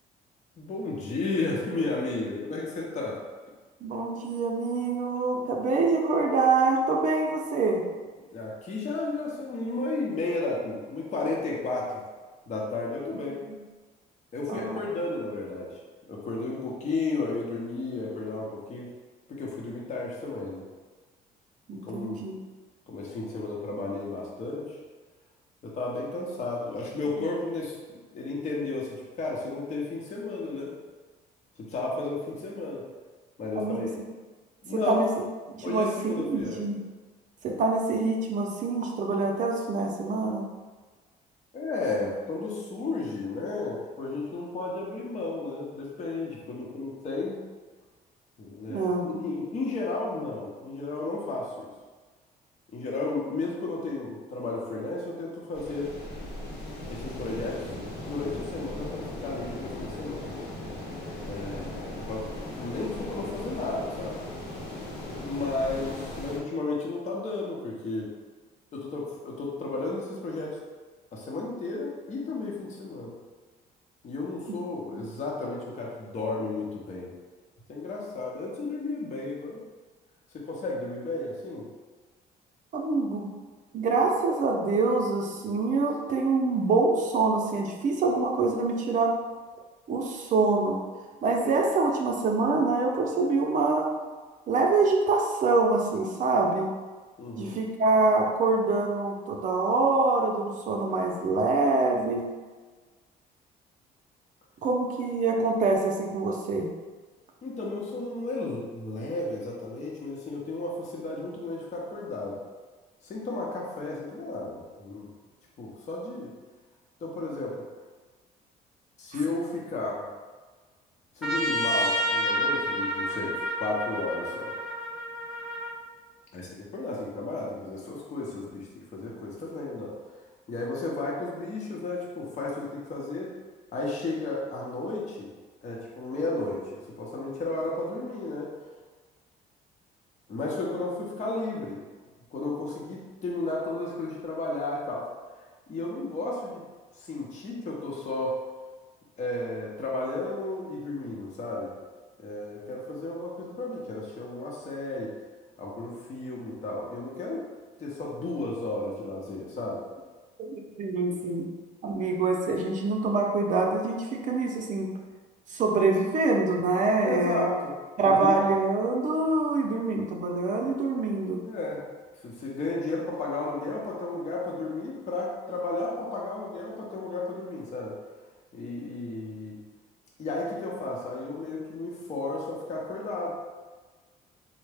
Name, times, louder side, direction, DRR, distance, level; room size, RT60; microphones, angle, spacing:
voice 1, 0.6-3.2 8.3-12.0 12.5-13.4 14.3-15.8 16.1-18.9 19.3-20.6 21.8-22.2 22.9-24.8 25.6-30.7 31.6-32.8 33.4-33.9 34.6-35.0 35.6-36.6 41.5-47.4 48.4-51.7 52.7-55.9 56.9-57.7 58.0-60.3 61.2-62.3 62.6-64.2 65.2-68.1 68.7-70.6 71.1-73.1 74.0-77.1 77.7-79.6 80.3-81.7 97.2-97.6 107.4-112.4 113.0-115.1 115.6-116.3 117.0-117.6 119.0-120.1 121.2-124.5 126.3-129.9 130.5-133.4 133.7-135.3 135.6-136.6 137.0-138.5 140.3-141.8 142.3-145.1 145.7-146.6 147.0-148.4 149.2-151.8 152.2-155.1 155.6-157.5 157.8-159.8 167.0-167.7 168.1-168.4 171.4-171.8 172.2-177.9 178.5-179.6 180.2-183.3, left 2 dB, 45° left, -3 dB, 0.7 m, -33 dB
voice 2, 3.8-7.8 14.5-14.8 21.7-22.4 27.2-27.3 33.6-33.8 34.8-35.1 35.5-36.8 37.4-40.5 48.7-49.3 74.5-74.6 74.9-75.0 82.7-83.3 83.7-89.1 89.9-90.8 91.2-93.9 94.5-96.7 97.4-102.3 104.6-106.7 160.4-161.5 161.8-164.9 165.5-167.5 168.0-171.4, right 3 dB, 50° right, 0 dB, 0.6 m, -25 dB
sound 1, 55.5-66.4, left 1 dB, 80° left, 0.9 m, -38 dB
Trumpet, 121.2-125.8, equal, 5° right, 0.4 m, -29 dB
3.5 x 2.1 x 3.3 m, 1.4 s
cardioid pair, 110°, 17 cm